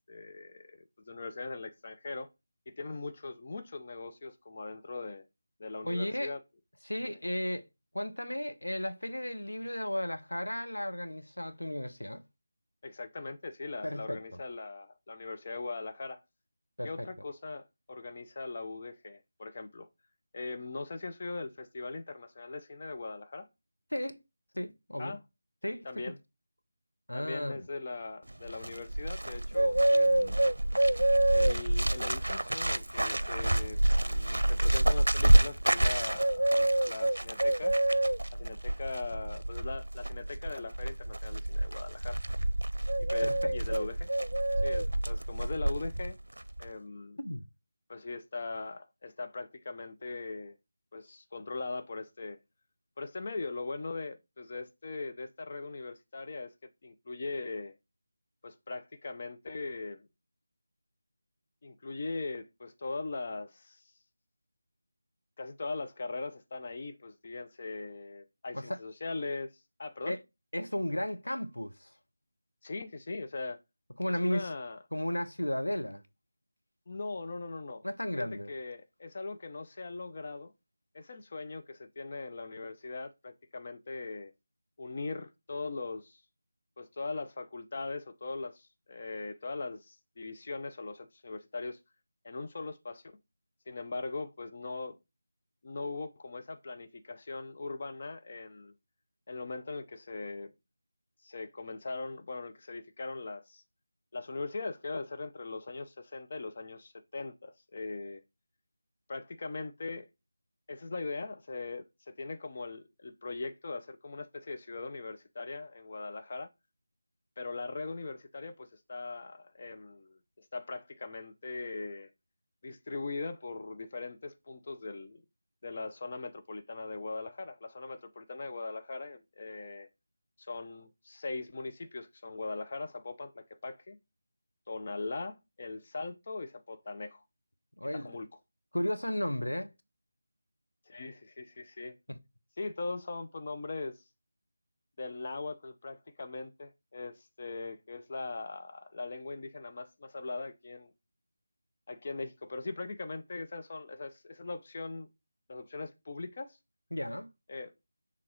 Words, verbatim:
de, pues, de universidades en el extranjero y tienen muchos, muchos negocios como adentro de, de la universidad. Oye, sí, Dime. eh, cuéntame, eh, la Feria del Libro de Guadalajara la organiza tu universidad. Exactamente, sí, la, la organiza Perfecto, la, la Universidad de Guadalajara. ¿Qué otra perfecto. cosa organiza la U D G? Por ejemplo, eh, no sé si has oído del Festival Internacional de Cine de Guadalajara. Sí, sí, obvio. Ah, Sí, sí. también, también es Ah, de la, de la universidad. De hecho, em, el, el edificio en el que se, mm, se presentan las películas, que es la, la Cineteca, la Cineteca, pues es la, la Cineteca de la Feria Internacional de Cine de Guadalajara. Y, pues, y es de la perfecto. U D G. Sí, es- entonces como es de la U D G, em, pues sí está, está prácticamente pues controlada por este, por este medio. Lo bueno de, pues, de, este, de esta red universitaria es que incluye pues prácticamente incluye pues todas las, casi todas las carreras están ahí, pues díganse, hay O ciencias sea, sociales. Ah, perdón. e- es un gran campus. Sí, sí, sí, o sea, Es como una es mini, ci- una... como una ciudadela. No, no, no, no, No no. es tan Fíjate grande. que es algo que no se ha logrado. Es el sueño que se tiene en la universidad, prácticamente unir todos los, pues todas las facultades o todas las, eh, todas las divisiones o los centros universitarios en un solo espacio. Sin embargo, pues no, no hubo como esa planificación urbana en, en el momento en el que se, se comenzaron, bueno, en el que se edificaron las, las universidades, que deben ser entre los años sesenta y los años setenta. Eh, prácticamente esa es la idea. Se, se tiene como el, el proyecto de hacer como una especie de ciudad universitaria en Guadalajara, pero la red universitaria pues está, eh, está prácticamente distribuida por diferentes puntos del, de la zona metropolitana de Guadalajara. La zona metropolitana de Guadalajara eh, son seis municipios, que son Guadalajara, Zapopan, Tlaquepaque, Tonalá, El Salto y Zapotanejo y Oye, Tajomulco. curiosos nombres, Sí, sí, sí, sí, sí. ¿eh? Sí, todos son pues nombres del náhuatl prácticamente, este, que es la, la lengua indígena más, más hablada aquí en, aquí en México. Pero sí, prácticamente esas son, esas, esa es la opción, las opciones públicas. Ya. Eh,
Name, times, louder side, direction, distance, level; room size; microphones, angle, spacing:
voice 1, 0.1-2.3 2.8-5.2 5.6-6.4 7.0-7.2 12.8-16.2 16.8-19.9 20.3-23.5 25.0-25.2 25.8-26.1 27.1-30.4 31.3-37.7 38.3-42.2 43.0-44.1 44.6-46.2 46.6-47.2 47.9-50.5 50.9-52.4 53.0-56.5 56.8-57.7 58.4-60.1 61.6-63.8 65.4-69.5 69.8-70.1 72.6-73.6 74.1-74.8 76.9-77.8 78.1-80.5 80.9-84.3 84.8-86.2 86.8-91.8 92.2-93.0 93.7-95.0 95.6-98.7 99.3-100.5 101.2-103.6 104.1-108.2 109.1-110.1 110.7-116.5 117.4-122.1 122.6-125.2 125.6-129.9 130.5-134.0 134.7-137.2 137.9-138.3 140.9-141.9 142.6-143.9 145.0-150.9 151.9-155.1 155.5-156.6 157.5-157.7, left 3 dB, 40° left, 0.7 m, -40 dB
voice 2, 5.8-6.3 6.8-7.7 7.9-12.2 13.8-14.2 16.8-17.1 23.9-24.2 24.5-25.1 25.6-25.9 27.1-27.6 43.2-43.5 47.2-47.4 68.5-68.8 70.1-70.2 70.5-71.9 74.0-74.5 74.9-76.0 77.8-78.5 137.8-138.1 138.7-139.7 142.1-142.2 156.9-157.3, left 1 dB, 85° left, 0.9 m, -34 dB
Bird, 28.3-46.1 46.4-46.7, right 1 dB, 80° right, 0.5 m, -27 dB
6.8 x 3.6 x 3.8 m
figure-of-eight pair, 165°, 0 cm